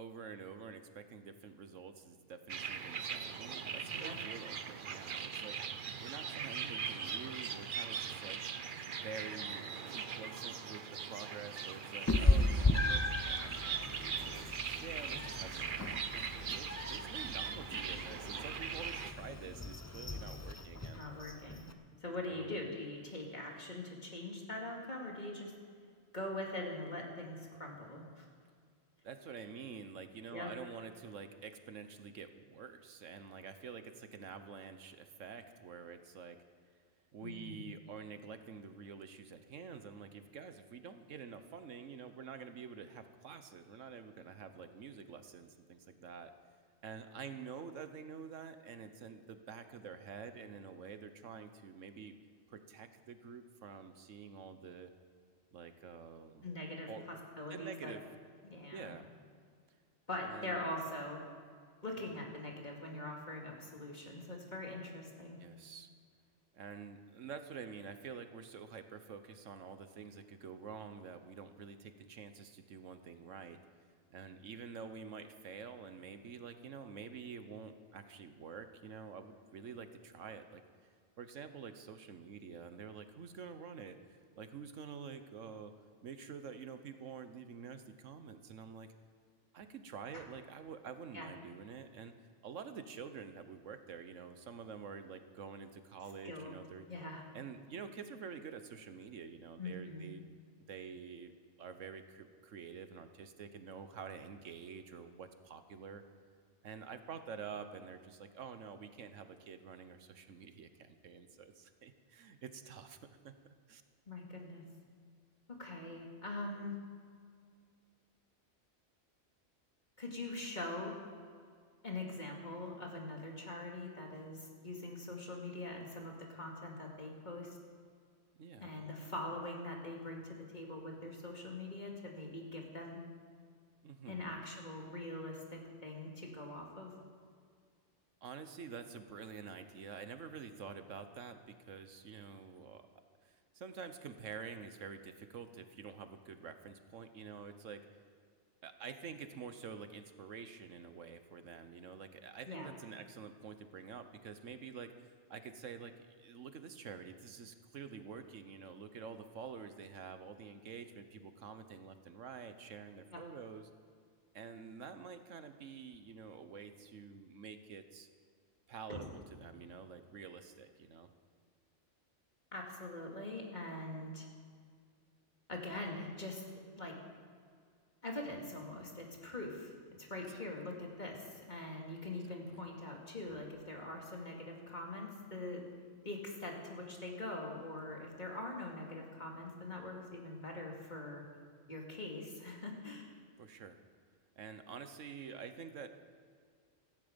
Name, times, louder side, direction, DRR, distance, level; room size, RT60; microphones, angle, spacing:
voice 1, 0.0-8.7 9.0-10.8 11.1-14.5 14.8-21.0 22.3-22.6 29.0-36.4 37.1-46.3 46.8-52.2 52.5-54.9 55.5-56.5 56.9-57.0 57.5-58.0 58.7-59.1 60.3-60.6 62.1-62.2 65.4-65.9 66.5-73.6 74.1-80.6 81.2-85.7 86.0-88.9 89.5-92.1 92.4-96.9 97.3-100.2 100.7-101.3 101.6-106.0 106.6-113.0 113.2-113.3 113.7-113.8 128.4-128.7 133.8-134.2 138.2-142.9 143.2-147.9 148.6-163.7 164.3-168.1 168.7-171.1 180.3-180.5 193.4-193.8 194.4-195.9, right 6 dB, 85° right, 10 dB, 1.3 m, -48 dB
sound 1, 2.5-19.1, right 7 dB, 50° right, 0.8 m, -41 dB
voice 2, 3.8-4.1 21.0-21.6 22.0-25.5 26.1-28.3 30.3-30.5 37.2-37.7 56.4-57.9 58.4-58.9 60.1-61.2 61.8-65.4 90.1-90.3 91.1-91.3 96.2-96.5 96.9-97.2 99.6-100.1 114.1-114.6 115.5-116.8 120.0-121.0 121.8-127.6 128.6-133.0 134.1-136.9 152.5-152.7 163.1-163.2 168.9-169.1 172.5-174.3 175.5-176.4 176.8-177.0 178.0-179.7 180.0-185.6 186.0-191.2 191.7-193.1, left 2 dB, 40° left, -1 dB, 2.5 m, -43 dB
Meow, 12.1-21.7, left 2 dB, 20° left, 0.5 m, -36 dB
16.5 x 14.5 x 5.2 m, 2.1 s
omnidirectional pair, 1.3 m